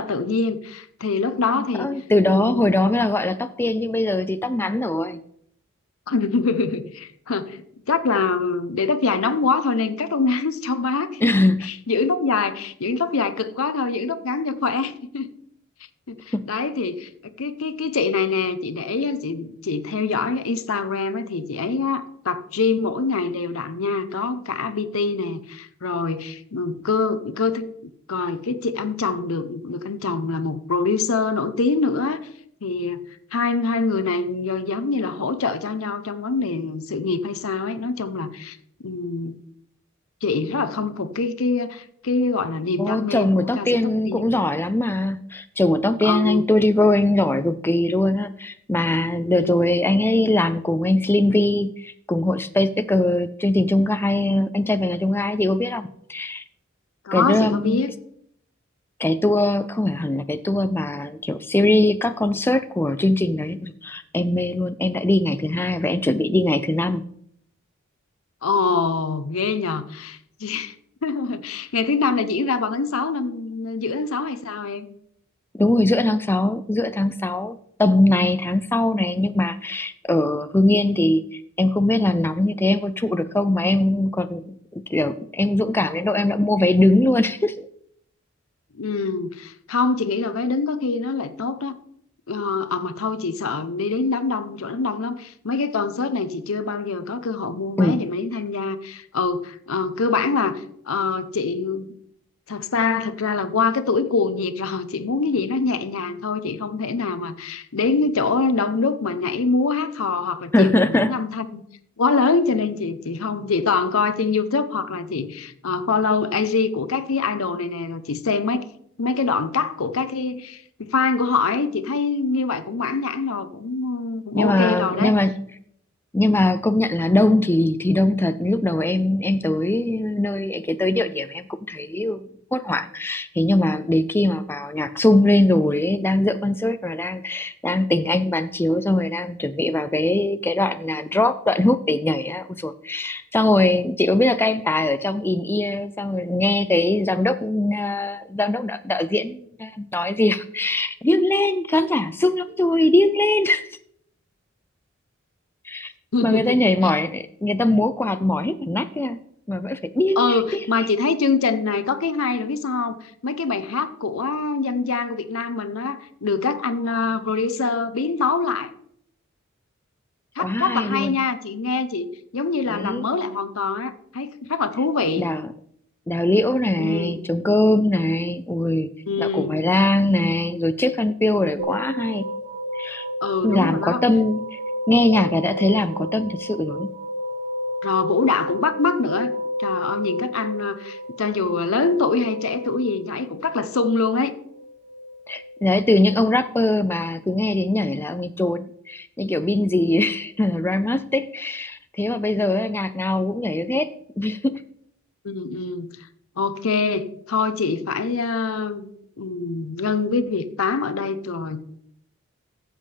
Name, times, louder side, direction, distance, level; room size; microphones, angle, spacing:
voice 1, 0.0-1.9 2.3-2.7 6.1-15.3 16.1-27.6 28.1-32.2 32.6-38.6 38.8-39.4 40.2-44.2 46.0-46.4 49.4-49.6 57.0-57.9 68.4-70.7 71.0-74.9 88.7-91.8 92.3-101.9 102.5-111.6 112.0-118.7 119.0-125.1 156.1-156.9 160.2-168.7 170.4-172.1 172.3-175.3 176.8-177.1 179.1-179.6 181.6-181.7 183.2-184.0 187.8-189.3 189.6-194.3 205.2-206.0 206.4-208.9 209.2-211.6, left 4 dB, 85° left, 0.7 m, -24 dB
voice 2, 1.5-5.2 11.2-11.6 16.3-16.5 42.8-56.4 57.1-57.8 59.0-67.0 75.5-87.7 97.8-98.0 110.5-111.1 124.3-125.3 126.1-132.2 132.5-153.6 155.7-155.9 156.2-159.2 159.5-160.9 170.4-171.1 172.7-173.1 175.2-175.5 176.1-178.9 179.2-182.3 182.8-183.0 183.4-184.6 184.9-186.9 195.3-203.9 204.2-204.6, left 1 dB, 10° left, 0.4 m, -21 dB
sound 1, 181.6-196.5 196.8-196.9, left 1 dB, 35° right, 1.2 m, -31 dB
13.5 x 7.4 x 3.4 m
head